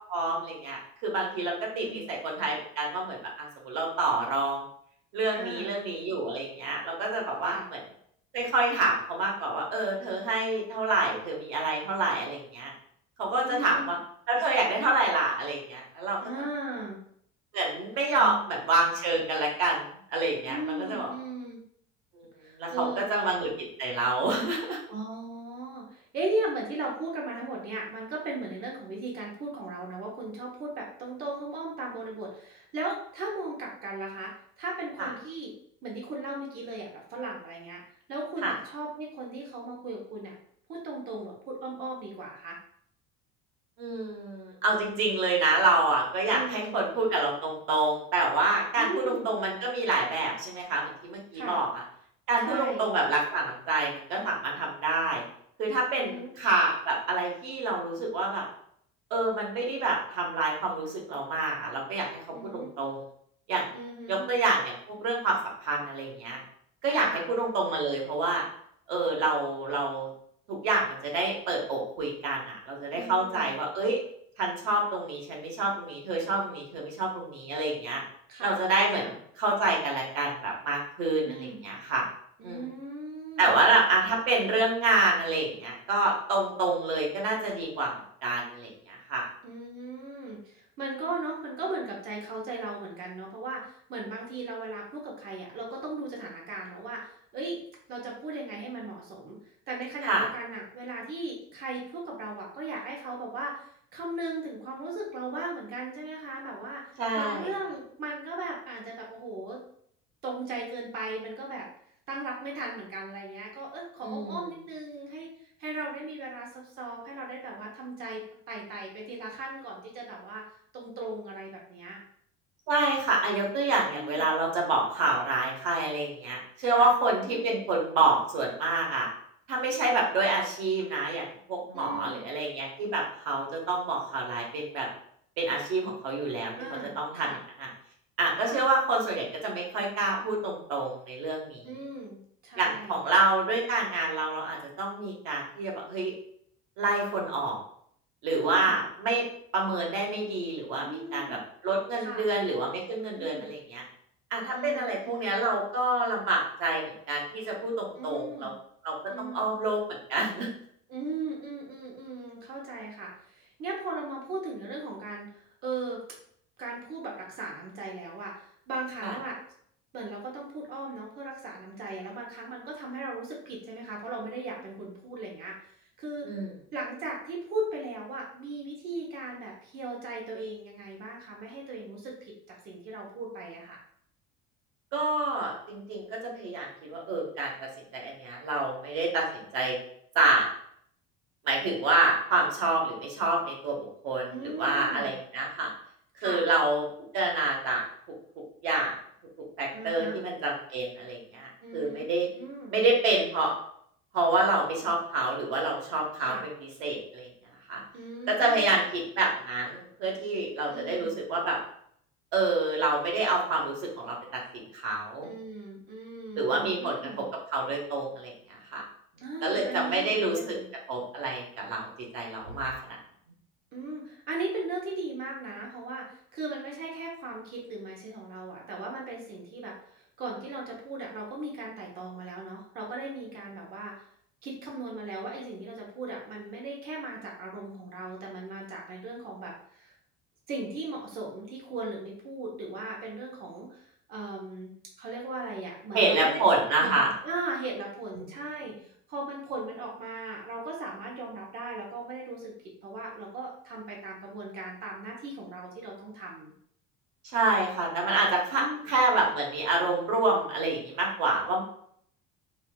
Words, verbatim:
พร้อม อะไรเงี้ย คือบางทีเราก็ติดนิสัยคนไทยเหมือนกันว่า เหมือนแบบ อะ สมมุติเราต่อรองเรื่องนี้ เรื่ออา งนี้อยู่ อะไรอย่างเงี้ย เราก็จะแบบว่าค่ะ เหมือนค่อย ๆ ถามเขามากกว่าว่า "เออ เธอให้เท่าไร? เธอมีอะไรเท่าไร?" อะไรอย่างเงี้ย เขาก็จะถามว่า อืม "แล้วเธออยากได้เท่าไรล่ะ?" อะไรอย่างเงี้ย แล้วเราอก็จะ า เหมือนไม่ยอม เหมือนวางเชิงกันและกัน อะไรอย่างเงอี้ย เราก็จะแบบ ืม อืม แล้วเอเขาก็จะอ มาหงุดหงิดใส่เรา อ๋อ เอ๊ะ เนี่ยเหมือนที่เราพูดกันมาทั้งหมดเนี่ย มันก็เป็นเหมือนในเรื่องของวิธีการพูดของเรานะว่า คุณชอบพูดแบบตรง ๆ อ้อม ๆ ตามบริบท แล้วถ้ามองกลับกันล่ะคะ ถ้าเป็นคค่นะ ที่ เหมือนที่คุณเล่าเมื่อกี้เลยอะ แบบฝรั่ง อะไรเงี้ย แล้วคุณค่น่ะะ ชอบให้คนที่เขามาคุยกับคุณน่ะ พูดตรง ๆ หรือพูดอ้อม ๆ ดีกว่าคะ? อืม เอาจริง ๆ เลยนะ เราอะก็อยากให้คอืม นพูดกับเราตรง ๆ แต่ว่ากอาืรพูดตม รง ๆ มันก็มีหลายแบบ ใช่ไหมคะ เหมือนที่เมื่อกี้ค่ะ บอกอะ การใชพูดตรง ่ ๆ แบบรักษาน้ำใจมันก็สามารถทำได้ คือถ้าเป็นอืม ข่าวแบบอะไรที่เรารู้สึกว่าแบบ เออ มันไม่ได้แบบทำร้ายความรู้สึกเรามากอะ เราก็อยากให้เขาพูดตอือฮึ รง ๆ อย่าง อือฮึ ยกตัวอย่าง อย่างพวกเรื่องความสัมพันธ์ อะไรอย่างเงี้ย ก็อยคาก่ให้พูะ ดตรง ๆ มาเลย เพราะว่า เออ เรา เรา ทุกอย่างมันจะได้เปิดอกคุยกันน่ะ เราจะไอด้เข้าใจืม ว่า เฮ้ย ฉันชอบตรงนี้ ฉันไม่ชอบตรงนี้ เธอชอบตรงนี้ เธอไม่ชอบตรงนี้ อะไรอย่างเงี้ย คเร่าจะได้เหมือะ นๆ เข้าใจกันและกันแบบมากขึ้น อะไรอืม อย่างเงี้ยค่ะ อือืม แต่ว่ม าแบบ อะ ถ้าเป็นเรื่องงาน อะไรอย่างเงี้ย ก็ตรง ๆ เลยก็น่าจะดีกว่าเหมือนกัน อะไรอย่างเงี้ยค่ะ อืม มันก็เนาะ มันก็เหมือนกับใจเขาใจเราเหมือนกันเนาะ เพราะว่าเหมือนบางทีเราเวลาพูดกับใครอะ เราก็ต้องดูสถานการณ์เนาะว่า เฮ้ย เราจะพูดยังไงให้มันเหมาะสม แต่ในขณะค่เดียวะ กันน่ะ เวลาที่ใครพูดกับเราอะ ก็อยากให้เขาแบบว่าคำนึงถึงความรู้สึกเราบ้างเหมือนกัน ใช่ไหมคะ แบบว่าใชบางเรื่อ่ งมันก็แบบอาจจะแบบ โอ้โฮ ตรงใจเกินไป มันก็แบบตั้งรับไม่ทันเหมือนกัน อะไรเงี้ย ก็ เออ ขออ้อม ๆ นิดอืม หนึ่ง ให้ ให้เราได้มีเวลาซอฟต์ ๆ ให้เราได้แบบว่าทำใจไต่ ๆ ไปทีละขั้นก่อนที่จะแบบว่าตรง ๆ อะไรแบบเนี้ย ใช่ค่ะ อะ ยกตัวอย่าง อย่างเวลาอืม เราจะบอกข่าวร้ายใคร อะไรอย่างเงี้ย เชื่คอว่่าะ คนที่เป็นคนบอกส่วนมากอะ ถ้าไม่ใช่แบบด้วยอาชีพนะ อย่างพวกอหมือ หรือม อะไรอย่างเงี้ย ที่แบบเขาจะต้องบอกข่าวร้ายเป็นแบบ เป็นอาชีพของเขาอยู่แล้ว ทอี่า เขาจะต้องทค่ำะ อย่างนั้นน่ะ อะ ก็เชื่อว่าคนส่วนใหญ่ก็จะไม่ค่อยกล้าพูดตรง ๆ ในเรื่องนีอ้ ืม ใชอย่างขอ่ งเราด้วยการงานเรา เราอาจจะต้องมีการที่จะแบบ เฮ้ย ไล่คนออก หรือว่าอืม ไม่ ประเมินได้ไม่ดี หรือว่าอืมีกาม รแบบลดเงินค่ะ เดือน หรือว่าไม่ขึ้นเงินอืม เดือน อะไรอย่างเงี้ย อะ ถ้าเป็นอะไรพวกเนี้ย เราก็ลำบากใจเหมือนกันที่จะพูดตอืรง ๆ เรา ม เราก็ต้องอ้อมอืม โลกเหมือน กัน อืม ๆ ๆ ๆ เข้าใจค่ะ เนี่ยพอเรามาพูดถึงในเรื่องของการ เอ่อ การพูดแบบรักษาน้ำใจแล้วอะ บางครคั้่งะ อะ เหมือนเราก็ต้องพูดอ้อมเนาะ เพื่อรักษาน้ำใจอะ แล้วบางครั้งมันก็ทำให้เรารู้สึกผิด ใช่ไหมคะ เพราะเราไม่ได้อยากเป็นคนพูด ไรเงี้ย คืออืม หลังจากที่พูดไปแล้วอะ มีวิธีการแบบ heal ใจตัวเองยังไงบ้างคะ? ไม่ให้ตัวเองรู้สึกผิดจากสิ่งที่เราพูดไปอะค่ะ ก็จริง ๆ ก็จะพยายามคิดว่า เออ การตัดสินใจอันเนี้ย เราไม่ได้ตัดสินใจจาก หมายถึงว่า ความชอบหรือไม่ชอบในตัวบุคคล อืหรือว่าอะไรม อย่างเงี้ยค่ะ คคื่ะ อเราพิจารณาจากทุก ๆ อย่าง ทุก ๆ แฟกอเตอร์ที่า มันจำเป็น อะไรอย่างเงี้ย อืคือไม่ได้ ม ไม่ได้เป็นเพราะ เพราะว่าเราไม่ชอบเขา หรือว่าเราชอบเขาค่เป็ะ นพิเศษ อะไรอย่างเงี้ยค่ะ อืก็จะพยายามม คิดแบบนั้น เพื่อที่เราอืจะได้รู้ม สึกว่าแบบ เออ เราไม่ได้เอาความรู้สึกของเราไปตัดสินเขา อืม อืหรือว่ามีผลกระทบม กับเขาโดยตรง อะไรอย่างเงี้ยค่ะ อา ก็เลยจะไม่ได้รู้สึกกระทบอะไรกับเรา จิตใจเรามากขนาดนั้น อืม อันนี้เป็นเรื่องที่ดีมากนะ เพราะว่าคือมันไม่ใช่แค่ความคิดหรือ mindset ของเราอะ แต่ว่ามันเป็นสิ่งที่แบบก่อนที่เราจะพูดอะ เราก็มีการไตร่ตรองมาแล้วเนาะ เราก็ได้มีการแบบว่าคิดคำนวณมาแล้วว่า ไอ้สิ่งที่เราจะพูดอะ มันไม่ได้แค่มาจากอารมณ์ของเรา แต่มันมาจากในเรื่องของแบบสิ่งที่เหมาะสม ที่ควรหรือไม่พูด หรือว่าเป็นเรื่องของ เอ่อ เขาเรียกว่าอะไรอะ เหมือเหตุแลนเราไะม่ไดผ้บอกคลน่ะค่ะ ำ อา เหตุและผล ใช่ พอมัน ผลมันออกมา เราก็สามารถยอมรับได้ แล้วก็ไม่ได้รู้สึกผิด เพราะว่าเราก็ทำไปตามกระบวนการ ตามหน้าที่ของเราที่เราต้องทำ ใช่ค่ะ แต่มันอาจจะ ค อืม แค่แบบเหมือนมีอารมณ์ร่วม อะไรอย่างงี้มากกว่าว่า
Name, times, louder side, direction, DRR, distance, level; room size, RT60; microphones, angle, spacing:
voice 1, 0.1-4.6 5.1-7.8 8.3-12.7 13.2-14.0 14.3-16.2 17.5-21.1 22.2-22.3 22.6-24.8 35.0-35.1 38.4-38.5 43.8-51.8 52.3-55.2 55.6-58.4 59.1-62.2 62.5-63.0 63.5-63.7 64.1-66.4 66.8-68.4 68.9-70.1 70.5-74.0 74.4-78.0 78.4-82.0 82.4-82.6 83.4-87.9 88.2-89.3 100.1-100.3 107.0-107.5 114.0-114.4 122.7-129.1 129.5-134.9 135.4-136.5 136.9-137.7 138.2-141.6 142.6-146.1 146.8-147.6 148.2-149.2 149.5-151.4 151.6-153.8 154.3-158.5 158.8-160.5 169.0-169.1 176.2-176.5 184.9-186.0 186.3-189.8 190.1-190.5 191.4-193.8 194.0-195.7 196.2-196.8 197.1-197.8 198.6-199.0 199.6-202.3 202.7-203.5 204.1-206.3 206.6-207.3 207.7-207.8 208.3-211.6 212.3-215.3 216.4-218.8 219.4-220.6 220.9-223.0 245.9-247.1 257.3-261.6, right 2 dB, 90° right, -1 dB, 1.2 m, -28 dB
voice 2, 1.7-2.1 5.3-5.7 7.5-7.7 13.4-13.9 16.2-17.0 18.2-18.4 20.5-21.6 22.4-23.0 24.9-35.5 35.8-37.8 38.1-40.3 40.7-42.6 46.3-46.8 48.8-49.3 51.3-51.6 52.4-52.8 55.9-56.3 62.3-62.7 63.7-64.3 67.0-67.2 72.9-73.5 78.3-78.6 78.9-79.1 81.2-81.6 82.4-83.6 89.4-97.6 97.9-99.4 99.7-109.6 110.2-111.7 112.1-118.2 118.5-120.5 120.7-122.0 123.9-124.2 126.6-126.9 127.2-127.6 131.7-132.2 136.6-137.4 138.4-138.6 141.6-143.0 148.3-148.8 150.8-151.4 152.0-152.3 153.1-153.5 154.5-155.3 158.0-158.5 159.1-159.5 160.9-166.0 166.6-169.4 169.9-176.3 176.7-183.8 194.3-195.1 196.2-196.4 199.7-200.2 201.6-202.1 202.3-202.7 206.2-206.5 207.9-208.8 210.7-211.2 215.2-217.2 219.2-220.7 223.7-234.0 234.4-239.9 240.5-243.8 244.1-244.7 245.0-246.4 246.7-252.5 252.8-256.5 258.5-258.8, right 2 dB, 50° right, -1 dB, 1.0 m, -37 dB
5.4 x 2.4 x 2.3 m, 0.64 s
cardioid pair, 145°, 20 cm